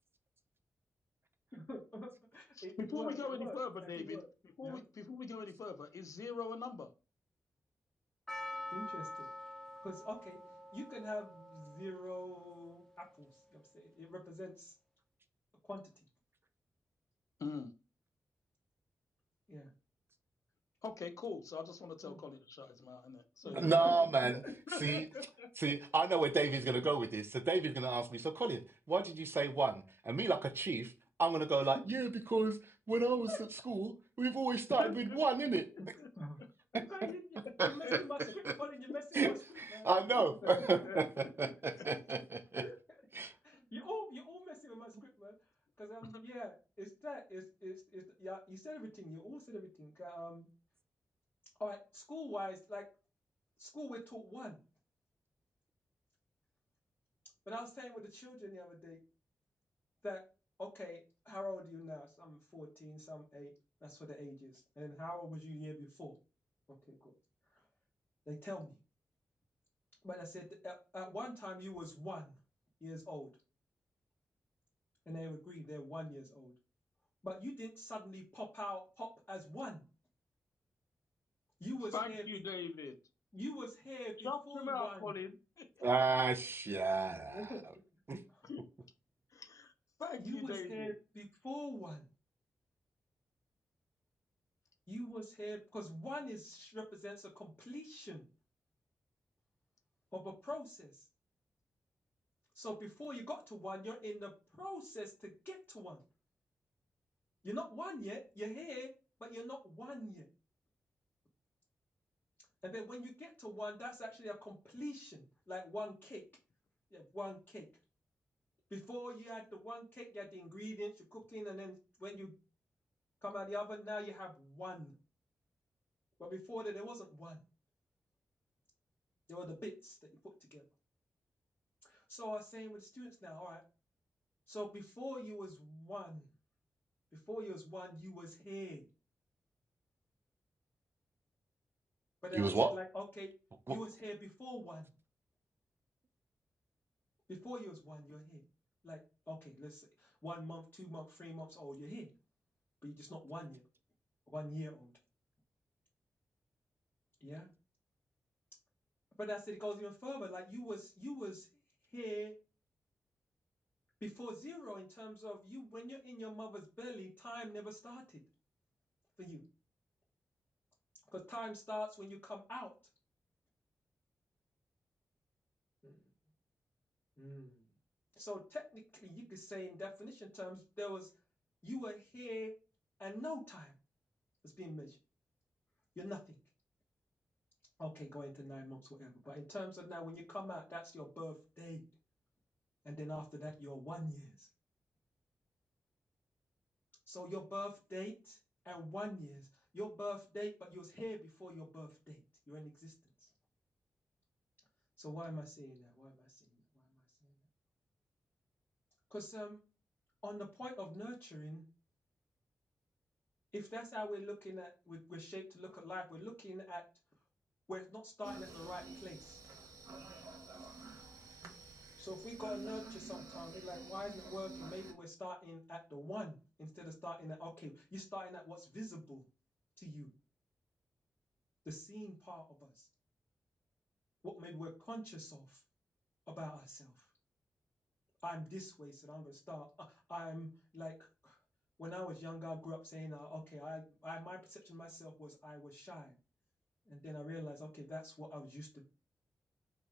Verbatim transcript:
Before we go any further, David, before yeah. we before we go any further, is zero a number? Interesting, because okay, you can have zero apples. You know what I'm saying? It represents a quantity. Mm. Yeah. Okay, cool. So I just want to tell Colin to shut his mouth, innit? So no, man. See, see, I know where David's going to go with this. So David's going to ask me, so Colin, why did you say one? And me, like a chief, I'm going to go like, yeah, because when I was at school, we've always started with one, innit? I know. you all, you're all messing with my script, man. Because um, yeah, it's that. It's, it's, it's, yeah, you said everything. You all said everything. Um, all right, school-wise, like, school we're taught one. But I was saying with the children the other day that, okay, how old are you now? Some fourteen, some eight. That's for the ages. And how old was you the year before? Okay, cool. They tell me. But I said, at, at one time you was one years old. And they agree they're one years old. But you didn't suddenly pop out, pop as one. You was Thank here, you, David. You was here Drop before him out, Colin. Ah, yeah. Thank you, you was David. Here before one. You was here because one is represents a completion of a process. So before you got to one, you're in the process to get to one. You're not one yet. You're here, but you're not one yet. And then when you get to one, that's actually a completion, like one cake. You have one cake. Before you had the one cake, you had the ingredients, you're cooking, and then when you come out of the oven, now you have one. But before that, there wasn't one. There were the bits that you put together. So I was saying with students now, all right, so before you was one, before you was one, you was here. But you was what? Like, okay, you was here before one. Before you was one, you're here. Like, okay, let's say one month, two months, three months old, you're here. But you're just not one yet. One year old. Yeah? But that's it, it goes even further. Like you was you was here before zero in terms of you, when you're in your mother's belly, time never started for you. Because time starts when you come out. Mm. Mm. So technically, you could say in definition terms, there was, you were here and no time was being measured. You're nothing. Okay, go into nine months, whatever. But in terms of now, when you come out, that's your birthday. And then after that, you're one years. So your birth date and one years. Your birth date, but you was here before your birth date. You're in existence. So why am I saying that? Why am I saying that? Why am I saying that? Because um, on the point of nurturing, if that's how we're looking at, we're, we're shaped to look at life, we're looking at, we're not starting at the right place. So if we got to nurture sometimes, we're like, why isn't it working? Maybe we're starting at the one instead of starting at, okay, you're starting at what's visible to you. The seen part of us. What maybe we're conscious of about ourselves. I'm this way, so I'm going to start. I'm like, when I was younger, I grew up saying, okay, I, I my perception of myself was I was shy. And then I realized, okay, that's what I was used to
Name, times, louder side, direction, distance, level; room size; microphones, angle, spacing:
voice 1, 1.5-4.2 4.6-4.8 8.7-9.3 9.8-10.4 10.7-14.7 15.7-15.9 19.5-19.7 22.0-22.2 23.4-24.1 24.4-24.5 24.8-24.9 31.6-31.7 33.3-33.4 35.8-35.9 36.2-36.4 36.9-39.4 39.7-40.2 40.9-41.1 42.5-42.7 43.4-45.3 45.8-50.5 51.6-52.8 53.6-54.6 57.5-59.0 60.0-60.2 60.6-63.5 63.8-66.1 66.7-67.1 67.5-67.6 68.3-68.8 70.0-72.4 72.8-73.3 75.1-76.5 77.2-79.8 81.6-82.4 83.3-85.1 87.0-87.6 88.3-88.4 90.2-92.1 94.9-98.2 100.1-101.1 102.5-106.0 107.4-108.9 109.2-110.3 112.6-116.2 116.9-117.7 118.7-122.3 123.2-124.9 126.2-127.4 129.3-130.6 131.8-133.6 134.5-136.3 137.1-138.9 142.2-143.3 143.7-144.9 147.3-148.4 148.8-149.0 149.3-152.1 152.8-153.6 154.3-154.9 157.2-157.5 159.2-161.5 161.9-162.4 164.0-168.2 169.2-169.4 171.1-172.7 175.8-176.0 177.2-177.6 178.2-181.1 181.6-182.5 183.0-183.7 184.6-185.0 186.0-186.4 187.8-191.8 192.8-194.5 197.1-198.4 198.6-202.2 202.5-202.9 203.2-203.3 205.0-206.4 206.7-207.3 209.1-209.6 210.2-211.6 213.5-216.8 217.7-219.4 222.0-229.2 229.8-230.1 231.6-232.9 234.2-235.6 236.3-237.1 238.2-240.5 240.7-240.9 241.2-241.4 241.8-246.1 246.9-248.8, left 1 dB, 30° left, 1.2 m, -46 dB
voice 2, 2.6-6.9 17.4-17.7 20.8-23.9 24.7-25.7 34.5-36.1 37.8-37.9 39.2-39.3 40.4-41.8 46.1-46.2 81.9-83.0 84.2-85.7 88.4-88.6 89.3-89.7 90.0-90.9, left 5 dB, 60° left, 0.6 m, -44 dB
Percussion, 8.3-13.2, left 1 dB, 10° left, 0.6 m, -47 dB
voice 3, 23.5-24.4 24.8-25.0 25.6-28.6 28.9-30.9 31.2-35.6 37.6-38.0 38.4-38.5 39.1-39.3 39.8-42.6 43.2-43.3 85.8-87.5 88.1-88.2 142.3-142.7 143.7-143.8, right 3 dB, 40° right, 0.5 m, -33 dB
sound 1, 218.2-224.9, right 3 dB, 70° right, 0.9 m, -51 dB
3.2 x 2.5 x 3.7 m
supercardioid pair, 40°, 6 cm